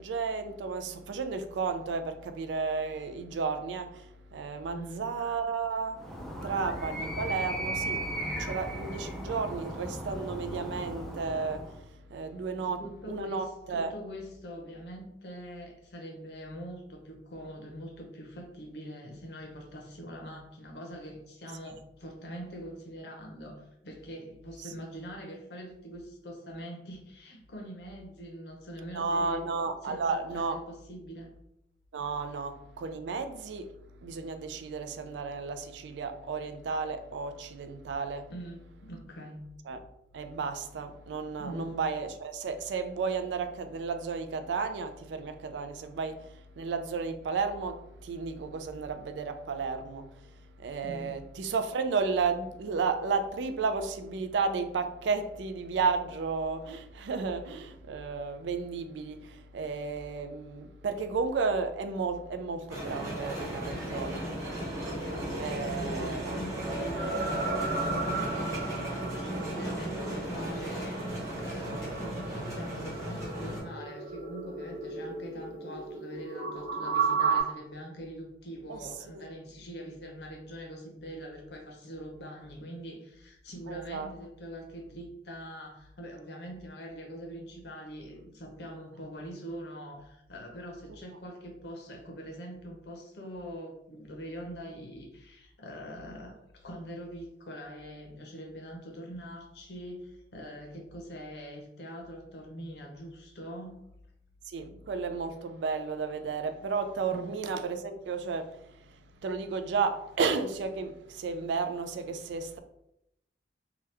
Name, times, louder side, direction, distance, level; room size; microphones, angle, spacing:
voice 1, 0.0-6.1 6.4-11.7 12.1-12.8 13.1-13.9 24.6-24.7 28.9-30.6 31.9-33.7 34.0-38.3 39.7-39.8 40.1-64.3 64.9-66.4 78.7-78.8 79.1-79.2 83.7-84.1 104.5-108.6 109.2-112.6, right 4 dB, 85° right, 0.3 m, -33 dB
voice 2, 4.7-5.1 12.6-29.4 29.8-31.3 38.3-39.5 41.4-41.8 50.8-51.2 65.8-71.1 71.4-103.8 106.6-106.7 107.1-107.4, equal, 70° left, 0.7 m, -43 dB
Animal, 6.0-11.8, right 1 dB, ahead, 0.3 m, -36 dB
sound 1, 62.7-73.6, right 1 dB, 20° right, 1.1 m, -36 dB
sound 2, 63.0-77.4, right 4 dB, 55° right, 0.7 m, -35 dB
2.8 x 2.3 x 3.3 m
head